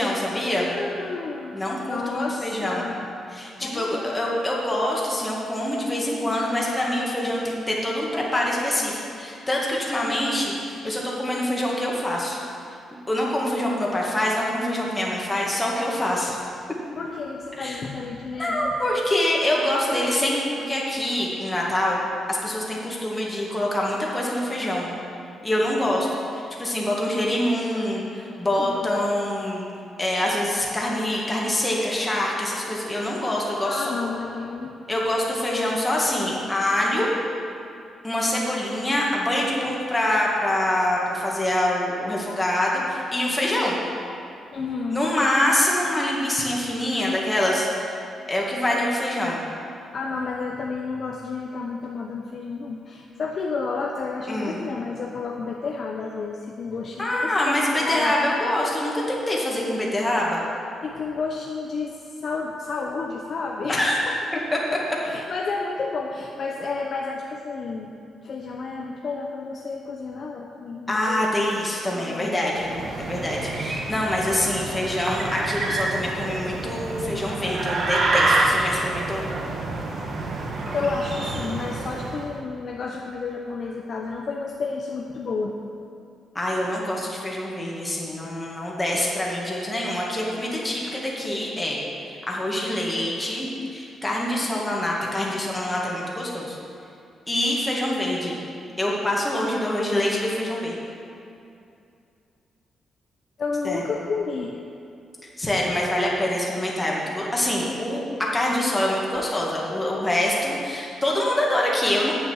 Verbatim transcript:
sabia? Não curto muito feijão. Tipo, eu, eu, eu gosto, assim, eu como de vez em quando, mas pra mim o feijão tem que ter todo um preparo específico. Tanto que ultimamente eu só tô comendo feijão que eu faço. Eu não como feijão que meu pai faz, não como feijão que minha mãe faz, só o que eu faço. Por que você faz diferente mesmo? Não, porque eu gosto dele sempre, porque aqui no Natal as pessoas têm costume de colocar muita coisa no feijão. E eu não gosto. Tipo assim, botam jerimum, botam... É, às vezes carne, carne seca, charque, essas coisas. Eu não gosto, eu gosto, eu gosto do feijão só assim, alho, uma cebolinha, a banha de porco pra, pra fazer a, o refogado e o feijão. Uhum. No máximo, uma linguicinha fininha daquelas, é o que vai no feijão. Ah não, mas eu também não gosto de inventar muita moda no feijão, não. Só que lota eu acho hum. muito bom, mas eu coloco beterraba às vezes, fica um gostinho. Ah, mas beterraba eu gosto, eu nunca tentei fazer com beterraba. Fica um gostinho de sal, saúde, sabe? Mas é muito bom. Mas é, mas é tipo assim, feijão é muito melhor quando você cozinha na hora. Ah, tem isso também, é verdade, é verdade. Não, mas assim, feijão, aqui o pessoal também come muito feijão verde, eu detesto, você já experimentou? Eu acho que sim, mas só tipo... negócio de comida japonesa e tal, não foi uma experiência muito boa. Ah, eu não gosto de feijão verde, assim, não, não desce pra mim de jeito nenhum. Aqui a comida típica daqui é arroz de leite, carne de sol na nata, carne de sol na nata é muito gostoso, e feijão verde. Eu passo longe do arroz de leite e do feijão verde. Eu Sério. nunca comi. Sério, mas vale a pena experimentar, é muito gostoso. Assim, a carne de sol é muito gostosa, o, o resto, todo mundo adora aqui, eu não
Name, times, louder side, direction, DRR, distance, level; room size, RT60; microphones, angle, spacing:
voice 1, 0.0-0.7 1.5-2.9 3.3-12.4 13.1-16.4 17.6-17.8 18.4-20.4 20.7-22.0 22.3-24.9 25.4-26.1 26.6-29.6 30.0-34.1 34.9-37.1 38.0-43.8 44.9-48.0 48.3-49.4 54.3-54.6 57.0-60.4 63.7-64.0 64.5-64.8 70.9-79.2 86.4-91.8 92.3-96.6 97.3-98.4 98.8-100.8 103.6-103.8 105.4-108.0 108.3-112.2, left 1 dB, 15° left, -3 dB, 1.9 m, -25 dB
voice 2, 0.5-3.1 3.6-4.2 17.0-18.8 19.9-20.1 25.8-26.1 28.6-28.9 33.7-34.9 39.6-39.8 44.5-45.1 49.9-58.1 60.8-64.2 65.0-71.3 71.9-72.3 80.7-85.6 88.9-89.0 103.4-104.6, left 4 dB, 55° left, 0 dB, 0.7 m, -31 dB
sound 1, 72.5-82.3, right 2 dB, 55° right, 1.3 m, -27 dB
8.2 x 7.5 x 6.4 m, 2.5 s
cardioid pair, 90°, 0 cm